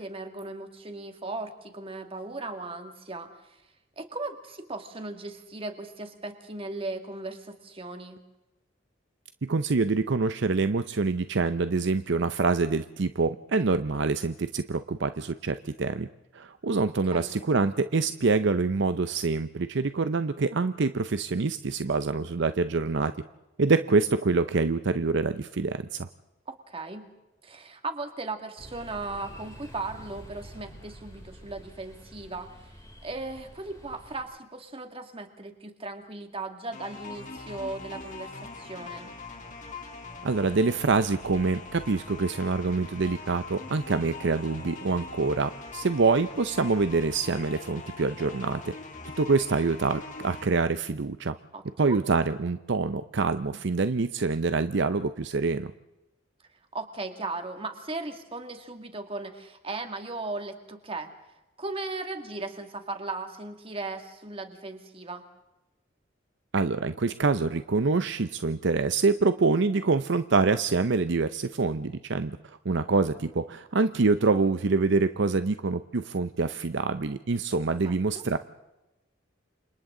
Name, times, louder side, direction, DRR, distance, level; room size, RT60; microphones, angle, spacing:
voice 1, 0.0-3.6 4.0-8.2 17.1-17.3 26.5-27.1 27.4-32.5 33.0-39.1 51.5-52.0 56.7-61.1 61.6-65.2 77.9-78.2, right 2 dB, 30° right, 6 dB, 2.1 m, -37 dB
voice 2, 9.4-16.1 16.3-23.1 23.6-26.1 40.2-48.7 49.2-51.3 51.8-55.7 66.5-78.4, right 4 dB, 65° right, 11 dB, 0.6 m, -26 dB
sound 1, 28.6-34.2, equal, 15° left, 6.1 m, -48 dB
sound 2, 36.7-50.4, left 3 dB, 45° left, 3.4 m, -42 dB
29.5 x 26.5 x 3.8 m, 0.98 s
head